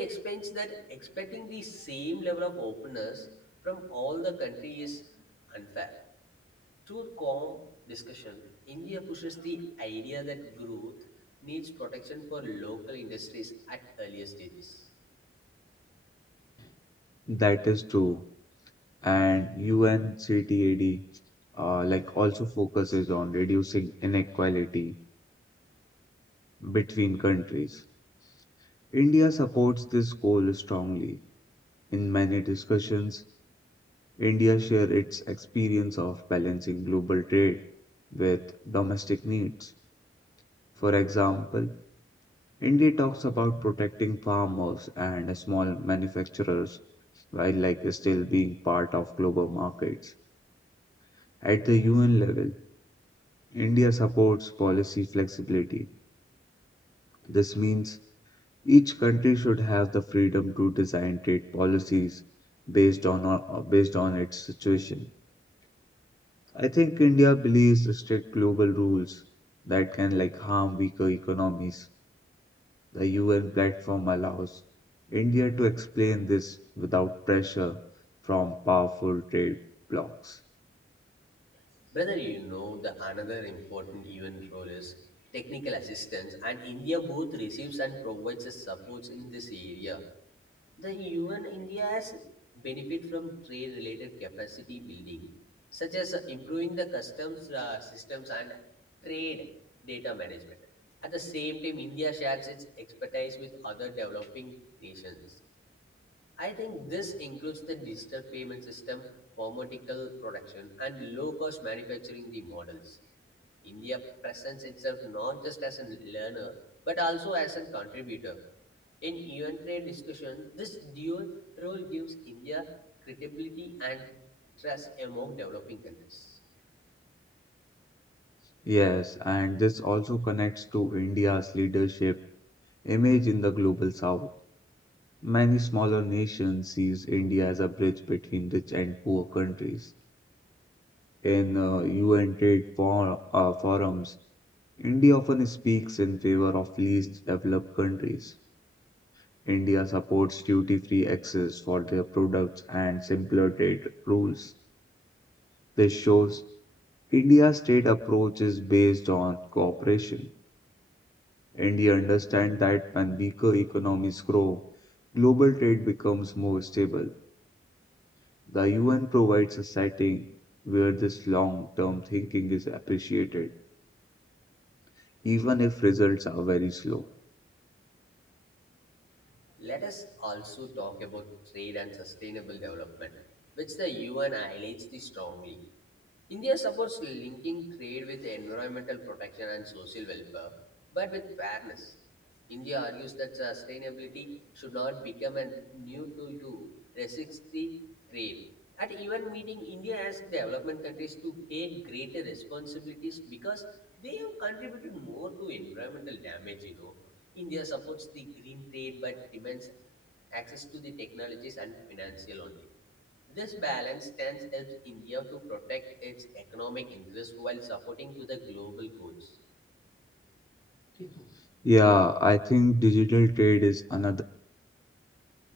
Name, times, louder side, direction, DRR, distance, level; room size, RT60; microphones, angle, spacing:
voice 1, 0.0-5.2 5.5-5.9 6.9-7.6 7.9-10.9 11.4-14.9 81.9-84.9 85.3-90.0 90.8-92.2 92.5-95.3 95.7-98.6 99.0-99.5 99.8-100.6 101.0-104.5 104.8-105.4 106.4-109.1 109.4-113.0 113.6-116.5 116.8-118.4 119.0-121.3 121.6-122.7 123.0-124.1 124.6-126.4 179.6-181.3 181.5-183.1 183.6-185.6 186.3-190.5 190.9-191.9 192.5-196.7 196.9-197.8 198.1-198.4 198.8-203.6 204.0-206.9 207.3-209.7 210.3-212.7 213.3-219.4, equal, 75° left, 1 dB, 7.5 m, -37 dB
voice 2, 17.3-18.2 19.0-21.0 21.6-24.9 26.6-27.8 28.9-31.2 31.9-33.2 34.2-37.6 38.1-39.7 40.8-41.7 42.6-46.8 47.3-50.1 51.4-52.5 53.5-55.9 57.3-58.0 58.6-62.2 62.7-65.1 66.5-69.2 69.7-71.9 72.9-74.6 75.1-77.8 78.2-79.6 79.9-80.4 128.7-132.2 132.8-134.3 135.2-139.9 141.2-144.1 144.8-148.3 149.5-154.5 155.8-156.4 157.1-160.3 161.5-164.6 165.1-167.1 168.5-170.3 170.7-173.5 175.2-177.1 221.0-221.1 221.6-224.2, left 1 dB, 20° left, 8 dB, 0.8 m, -25 dB
28.0 x 25.5 x 3.8 m, 0.67 s
head